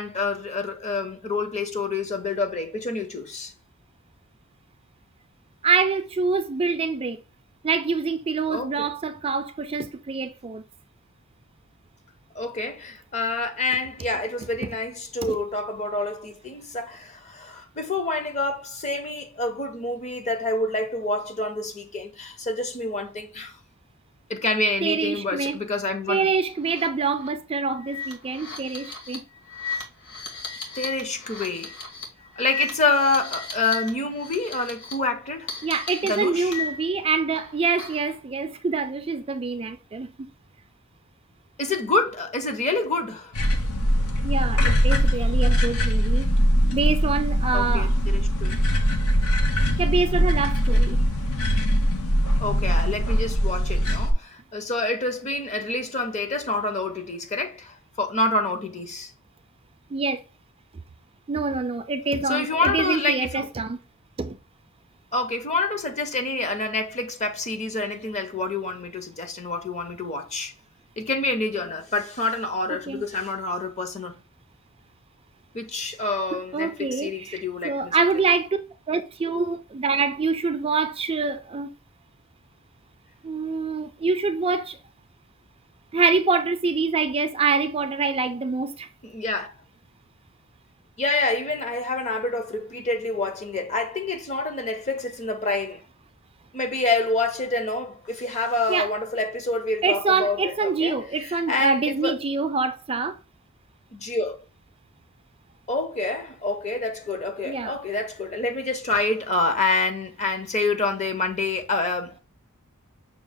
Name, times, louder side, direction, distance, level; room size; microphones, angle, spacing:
voice 1, 0.0-3.5 8.5-8.9 12.3-23.6 24.3-26.3 30.7-31.7 32.4-35.5 36.1-36.5 41.6-43.3 47.5-48.6 52.4-59.1 62.3-63.5 65.1-70.5 71.0-74.2 75.5-78.0 89.0-89.5 91.0-95.8 96.5-102.2 103.9-104.4 105.7-112.2, left 3 dB, 30° left, 0.8 m, -27 dB
voice 2, 5.6-7.2 7.6-10.6 15.2-15.4 24.8-25.6 26.1-29.2 35.6-40.1 44.2-46.3 46.7-47.9 49.8-51.0 59.9-60.2 61.3-63.8 64.2-64.4 72.9-73.0 76.5-78.6 78.9-81.7 83.2-84.8 85.9-88.9 98.7-98.9 99.8-103.2 107.4-107.7, right 4 dB, 25° right, 0.4 m, -25 dB
sound 1, 26.6-26.9 27.2-27.3 27.8-33.9 34.2-34.9 35.5-37.0 37.4-38.1, left 5 dB, 55° left, 1.6 m, -35 dB
Workman On Roof Scraping, 43.3-54.1, equal, 70° left, 0.7 m, -21 dB
6.1 x 2.4 x 3.4 m
head